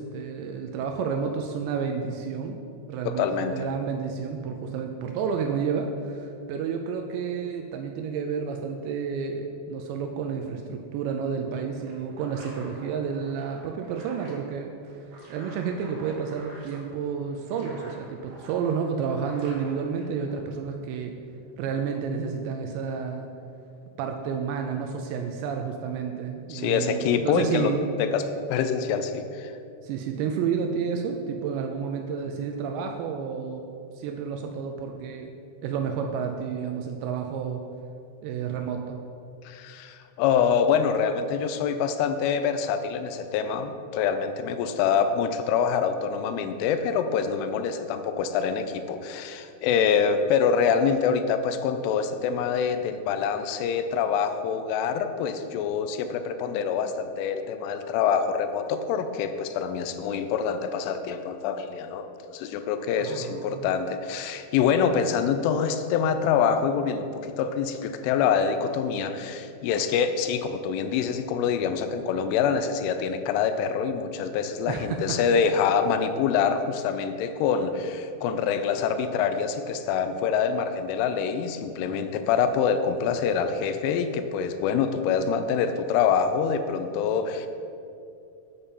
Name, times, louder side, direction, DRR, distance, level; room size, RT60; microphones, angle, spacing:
voice 1, 0.0-2.6 2.9-21.1 21.6-23.3 24.0-27.0 27.2-27.9 29.8-33.6 34.0-35.3 35.6-37.6 38.2-39.0 63.0-63.7 74.7-75.2, right 6 dB, 85° right, 3 dB, 2.6 m, -30 dB
voice 2, 3.1-3.6 26.5-27.7 28.0-28.2 28.5-29.5 39.5-87.5, left 7 dB, 90° left, 8 dB, 3.1 m, -25 dB
sound 1, 11.3-20.6, right 1 dB, 60° right, 2.9 m, -49 dB
8.8 x 5.3 x 7.1 m, 2.5 s
omnidirectional pair, 5.5 m